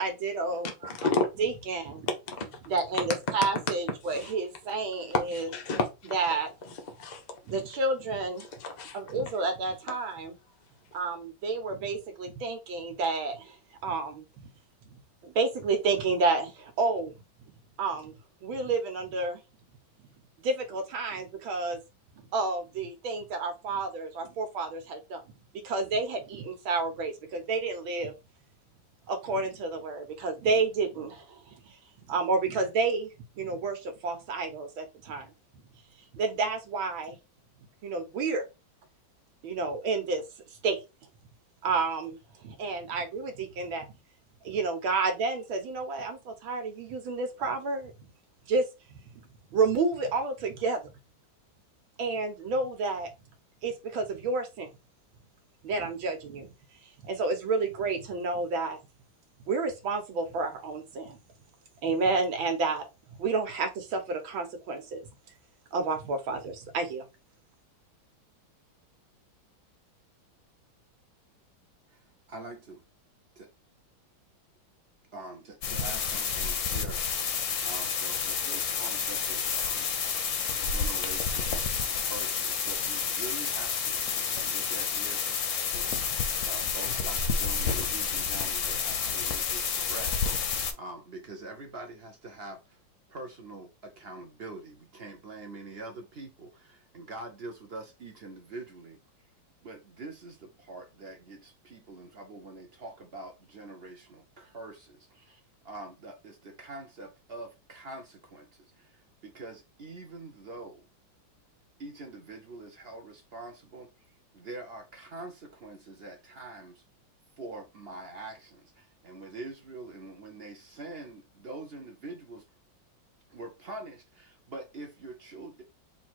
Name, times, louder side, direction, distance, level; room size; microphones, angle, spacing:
voice 1, 0.0-0.7 1.4-2.1 2.7-5.5 6.1-6.5 7.5-8.5 8.9-10.3 10.9-13.6 13.8-14.5 15.2-17.1 17.8-18.2 18.4-19.4 20.4-21.8 22.3-25.2 25.6-28.1 29.1-31.4 32.0-33.1 33.4-35.3 36.1-37.2 37.8-38.5 39.4-40.2 40.6-40.8 41.6-42.2 42.4-43.9 44.4-47.9 48.5-48.7 49.5-50.9 52.0-53.1 53.6-54.7 55.6-56.5 57.0-58.8 59.5-61.2 61.8-62.8 63.2-65.0 65.7-67.0, right 3 dB, 85° right, 1.9 m, -30 dB
voice 2, 0.6-1.3 2.3-2.5 4.1-4.3 5.0-5.9 7.0-7.2 8.6-9.0, left 3 dB, 80° left, 0.3 m, -30 dB
voice 3, 72.3-72.8 73.4-73.5 75.1-77.0 77.6-79.9 80.6-81.6 81.9-85.4 85.7-86.0 86.4-92.8 93.1-99.0 99.6-105.4 105.6-110.8 111.8-113.9 114.3-116.8 117.4-122.4 123.3-125.6, right 2 dB, 50° right, 0.7 m, -44 dB
sound 1, 75.6-90.7, left 6 dB, 60° left, 0.9 m, -30 dB
4.0 x 2.9 x 4.5 m
omnidirectional pair, 2.2 m